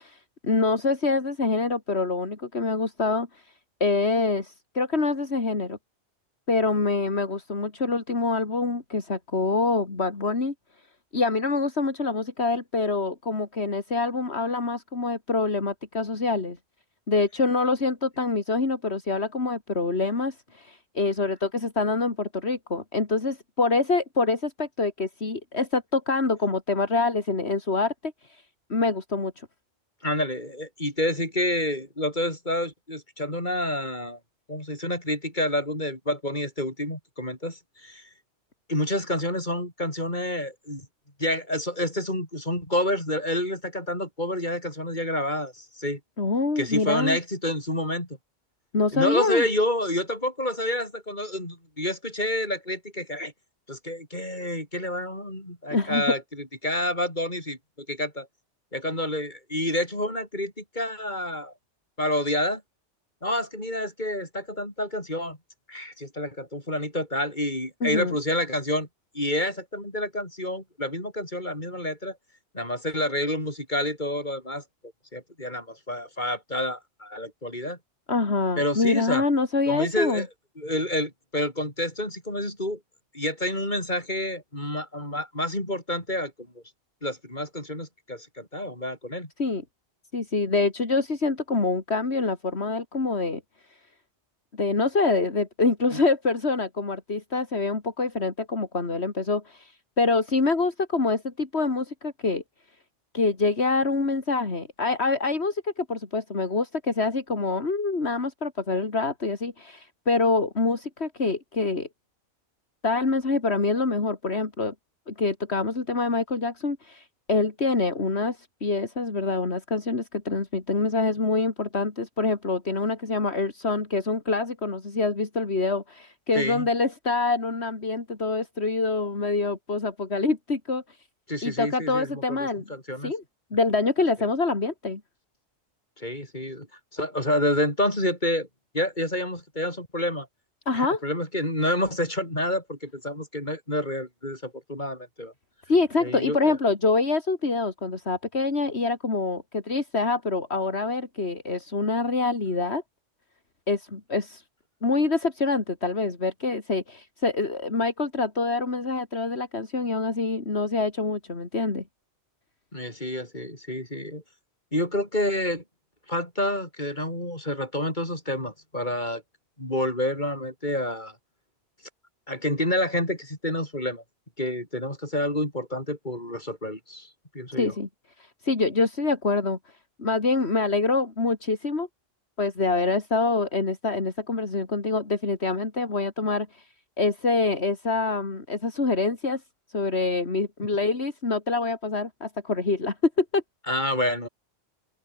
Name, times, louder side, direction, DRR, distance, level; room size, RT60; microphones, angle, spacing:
voice 1, 0.0-3.3 3.8-5.8 6.5-10.5 11.1-16.6 17.1-28.4 28.7-29.5 46.2-47.2 48.7-49.5 55.7-56.0 67.8-68.2 78.1-80.3 89.4-89.6 90.1-93.4 94.6-102.4 103.1-111.9 112.8-114.7 115.1-130.8 131.4-132.6 133.0-133.2 133.5-135.0 140.7-141.0 145.7-152.8 153.7-154.4 154.8-161.8 177.6-177.9 178.2-179.6 180.0-181.9 182.4-186.6 187.0-189.4 189.7-193.4, left 3 dB, 65° left, 3.1 m, -25 dB
voice 2, 30.0-34.2 34.5-38.0 38.7-40.9 41.2-46.0 46.6-48.1 48.9-53.3 53.7-58.3 58.7-61.5 62.0-62.6 63.2-65.4 65.7-68.9 69.1-72.2 72.5-74.6 75.1-77.8 78.6-79.2 79.7-80.3 80.6-82.8 83.1-86.3 87.0-89.3 95.9-96.0 126.3-126.7 131.3-133.1 136.0-136.7 136.9-138.5 138.7-140.3 140.7-145.3 146.0-146.6 162.7-164.2 164.7-165.6 166.1-169.2 169.6-171.1 172.3-174.0 174.4-177.1 177.3-177.7 193.7-194.3, left 1 dB, 40° left, 8.4 m, -28 dB
open air
omnidirectional pair, 1.2 m